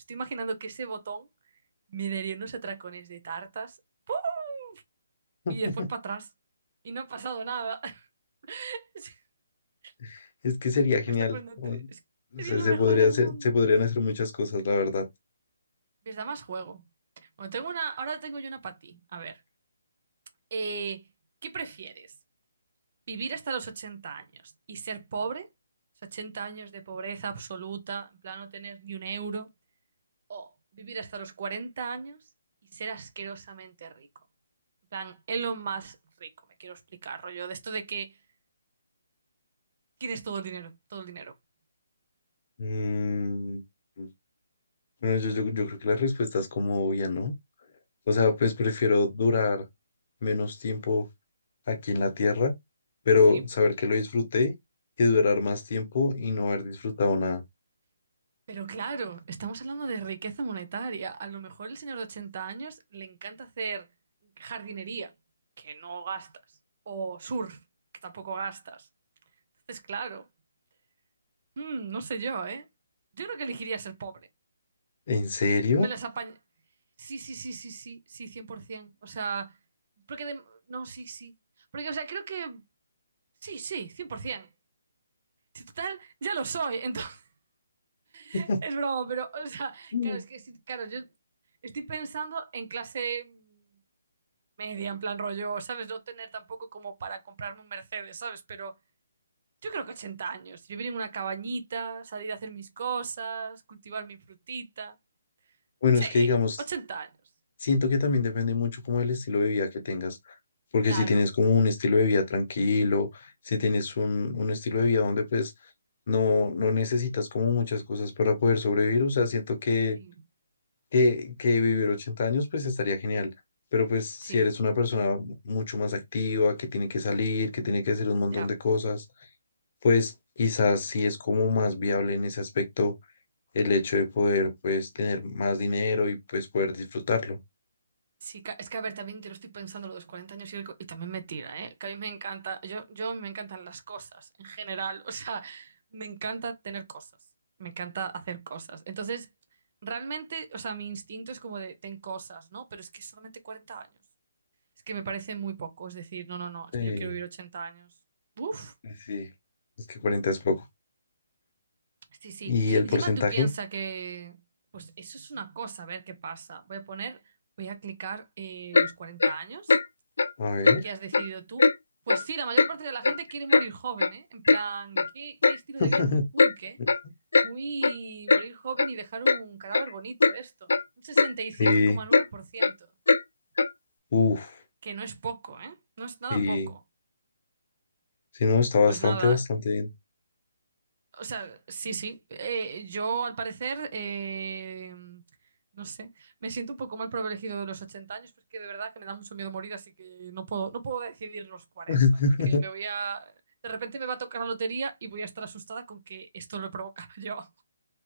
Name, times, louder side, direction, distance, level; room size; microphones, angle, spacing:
voice 1, 0.1-1.3 1.9-3.8 4.1-4.8 5.5-6.3 6.8-8.1 8.4-9.2 11.1-12.0 12.4-13.5 16.1-16.8 17.2-19.4 20.5-21.1 21.4-22.1 23.1-25.5 26.0-29.5 30.3-32.2 32.7-34.1 34.9-36.3 36.6-38.2 40.0-41.3 53.3-53.4 58.5-63.9 64.4-65.1 65.6-66.3 66.9-67.6 68.0-68.9 69.7-70.3 71.6-72.7 73.1-74.2 75.8-76.4 77.0-79.5 80.1-81.3 81.7-82.6 83.4-84.5 85.5-87.2 88.1-91.1 91.6-93.6 94.6-98.8 99.6-105.0 105.9-106.3 106.6-107.2 110.9-111.3 120.0-120.1 124.3-124.5 128.3-128.5 138.2-147.1 147.6-149.3 149.8-153.9 154.9-157.9 158.4-158.7 162.2-164.4 164.7-167.2 167.6-169.8 170.8-171.7 172.1-176.8 177.4-180.7 181.0-182.9 184.8-186.8 188.9-189.4 191.1-195.2 195.7-202.0 202.5-203.3 203.6-207.5, right 5 dB, 35° right, 0.6 m, -36 dB
voice 2, 5.5-5.9 10.0-11.9 12.3-15.1 42.6-43.6 44.0-44.1 45.0-47.3 48.1-49.6 50.2-51.1 51.7-52.5 53.1-54.5 55.0-57.4 75.1-75.9 88.5-88.6 89.9-90.2 105.8-106.6 107.6-110.2 110.7-115.5 116.1-120.0 120.9-123.3 123.7-129.0 129.8-130.1 130.4-132.9 133.5-137.4 156.7-157.1 159.0-159.3 159.9-160.6 162.5-163.5 170.4-170.8 175.8-176.2 181.6-182.0 184.1-184.6 186.3-186.7 188.4-189.9 201.9-202.6, left 4 dB, 35° left, 0.7 m, -25 dB
Clock, 168.7-168.9 169.2-169.4 169.7-169.9 170.2-170.3 170.6-170.8 171.1-171.3 171.6-171.7 172.1-172.2 172.6-172.7 173.0-173.7 174.0-174.1 174.5-174.6 175.0-175.1 175.4-175.6 175.9-176.1 176.4-176.5 176.9-177.0 177.3-177.5 177.8-177.9 178.3-178.4 178.8-178.9 179.3-179.4 179.7-179.9 180.2-180.4 180.7-180.8 181.2-181.3 181.6-181.8 182.1-182.3 182.6-182.7 183.1-183.2 183.6-183.7, left 3 dB, 80° left, 0.4 m, -21 dB
3.3 x 2.3 x 3.0 m
hypercardioid pair, 175°, 0 cm